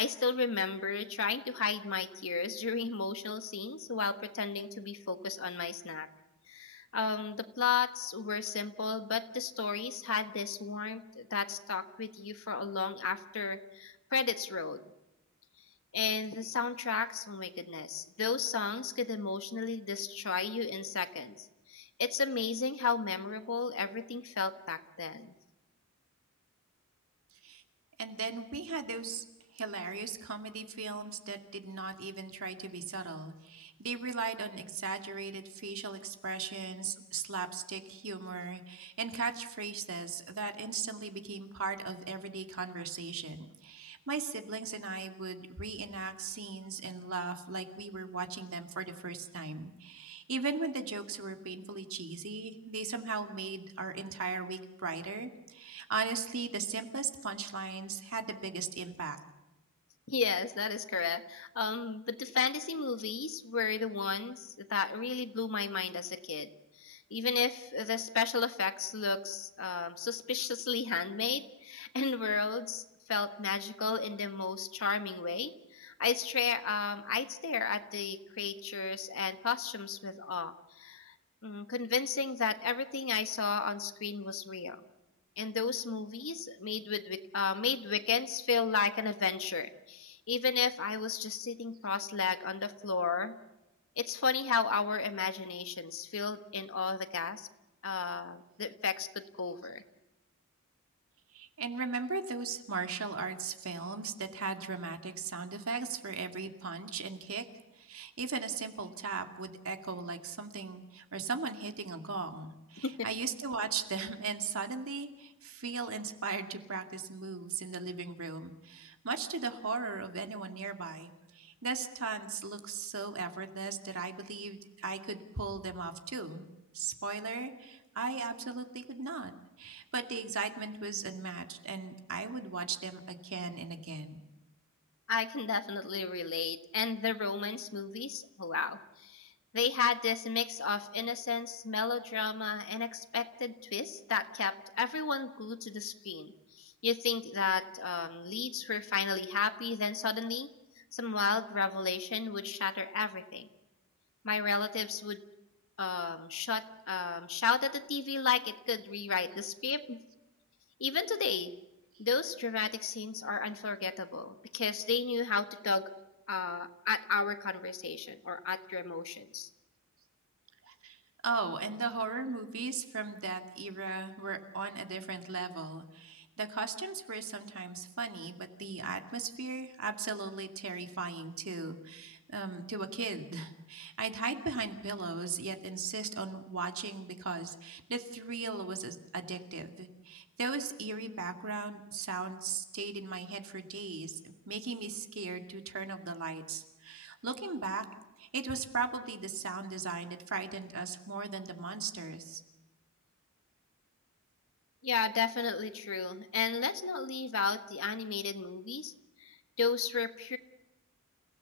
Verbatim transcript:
I still remember trying to hide my tears during emotional scenes while pretending to be focused on my snack. Um, the plots were simple, but the stories had this warmth that stuck with you for a long after credits rolled. And the soundtracks, oh my goodness, those songs could emotionally destroy you in seconds. It's amazing how memorable everything felt back then. And then we had those hilarious comedy films that did not even try to be subtle. They relied on exaggerated facial expressions, slapstick humor, and catchphrases that instantly became part of everyday conversation. My siblings and I would reenact scenes and laugh like we were watching them for the first time. Even when the jokes were painfully cheesy, they somehow made our entire week brighter. Honestly, the simplest punchlines had the biggest impact. Yes, that is correct. Um, but the fantasy movies were the ones that really blew my mind as a kid. Even if the special effects looks um, suspiciously handmade and worlds felt magical in the most charming way, I'd stare, um, I'd stare at the creatures and costumes with awe, mm, convincing that everything I saw on screen was real. And those movies made with Wick- uh, made weekends feel like an adventure, even if I was just sitting cross-legged on the floor. It's funny how our imaginations filled in all the gasps uh, the effects could cover. And remember those martial arts films that had dramatic sound effects for every punch and kick? Even a simple tap would echo like something or someone hitting a gong. I used to watch them and suddenly feel inspired to practice moves in the living room, much to the horror of anyone nearby. The stunts looked so effortless that I believed I could pull them off too. Spoiler, I absolutely could not. But the excitement was unmatched, and I would watch them again and again. I can definitely relate. And the romance movies, oh, wow. They had this mix of innocence, melodrama, and expected twists that kept everyone glued to the screen. You think that um, leads were finally happy, then suddenly, some wild revelation would shatter everything. My relatives would um, shut, um, shout at the T V like it could rewrite the script. Even today, those dramatic scenes are unforgettable because they knew how to tug uh, at our conversation or at your emotions. Oh, and the horror movies from that era were on a different level. The costumes were sometimes funny, but the atmosphere absolutely terrifying too. Um, to a kid, I'd hide behind pillows yet insist on watching because the thrill was as- addictive. Those eerie background sounds stayed in my head for days, making me scared to turn off the lights. Looking back, it was probably the sound design that frightened us more than the monsters. Yeah, definitely true. And let's not leave out the animated movies. Those were pure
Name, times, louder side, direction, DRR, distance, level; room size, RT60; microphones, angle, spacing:
voice 1, 0.0-6.1 6.5-14.8 15.9-25.3 60.1-66.5 66.8-72.8 73.1-81.1 81.4-84.8 85.4-93.4 94.0-97.5 97.8-99.8 112.8-113.1 135.1-150.5 150.9-153.5 154.2-155.2 155.8-160.0 160.8-161.5 162.0-165.9 166.3-169.5 204.8-208.9 209.2-210.4, left 5 dB, 70° left, 11 dB, 1.4 m, -33 dB
voice 2, 28.0-29.2 29.5-43.4 43.6-59.2 101.3-107.5 107.8-126.5 126.7-129.3 129.6-134.2 170.6-171.0 171.2-197.9 198.2-202.4, right 4 dB, 75° right, 7 dB, 2.2 m, -37 dB
29.0 x 17.0 x 8.2 m, 0.97 s
head